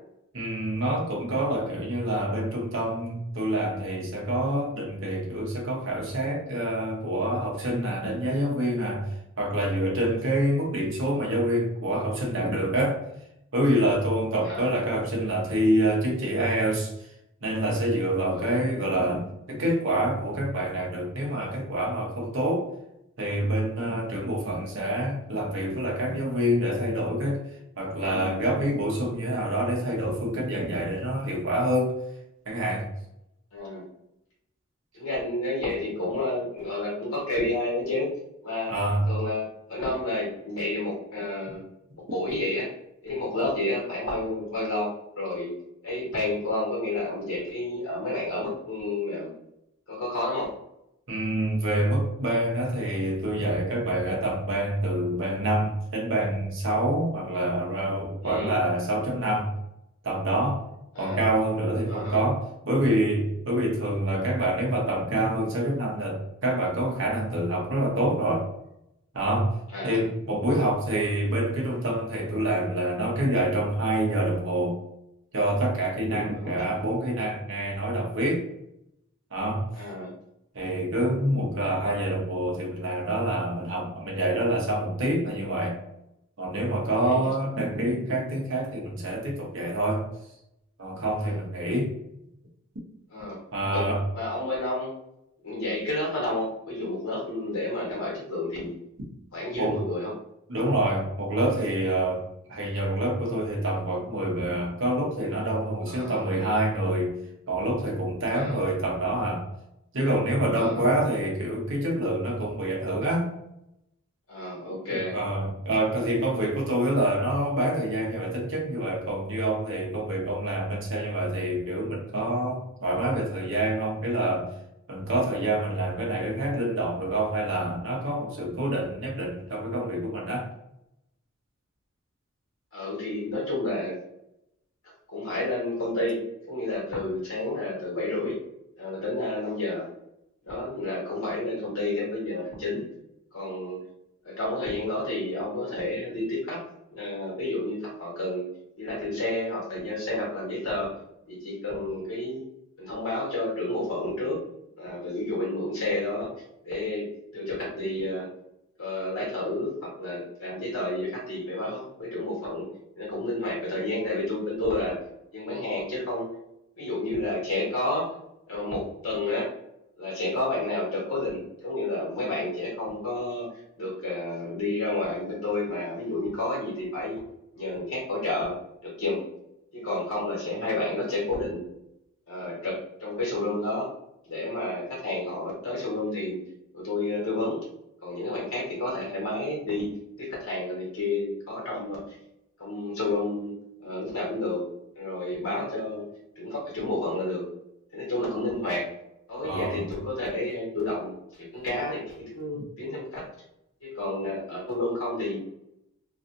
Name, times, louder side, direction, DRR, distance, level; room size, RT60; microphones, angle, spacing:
voice 1, 0.3-13.0 13.5-16.9 17.4-22.7 23.2-27.4 27.8-32.0 32.5-32.9 38.7-39.1 51.1-59.5 60.0-60.6 61.0-68.5 69.1-69.5 69.8-74.8 75.3-78.5 79.3-79.7 80.5-85.8 86.4-90.1 90.8-91.9 93.5-94.0 99.5-99.8 100.5-107.2 107.5-109.5 109.9-113.3 114.9-124.5 124.9-130.5 199.4-199.9, right 1 dB, 60° right, -2 dB, 0.9 m, -27 dB
voice 2, 28.0-28.4 33.5-33.8 34.9-38.1 38.4-38.7 39.1-41.6 41.9-42.7 43.0-45.5 45.8-49.3 49.9-50.5 58.2-58.6 60.9-61.2 61.9-62.2 69.7-70.1 76.3-76.7 79.7-80.1 87.0-87.3 91.2-91.4 93.1-93.4 93.7-93.9 94.1-94.9 95.4-98.7 99.3-100.1 105.9-106.3 108.3-108.6 110.5-110.8 114.3-115.2 132.7-134.0 135.1-138.4 138.8-139.9 140.5-142.8 143.3-143.8 144.2-146.6 146.9-148.5 148.8-150.9 151.3-152.4 152.8-154.4 154.8-156.3 156.6-158.3 158.8-162.7 163.0-165.0 165.3-166.3 166.8-168.1 168.5-169.5 170.0-177.2 177.5-178.6 178.8-179.2 179.7-181.6 182.3-183.9 184.3-186.4 186.7-187.6 188.0-189.9 190.2-192.1 192.6-194.7 194.9-196.1 196.3-197.4 197.9-198.9 199.3-203.2 203.8-205.4, left 2 dB, 80° left, -3 dB, 1.5 m, -30 dB
3.2 x 2.6 x 2.6 m, 0.81 s
head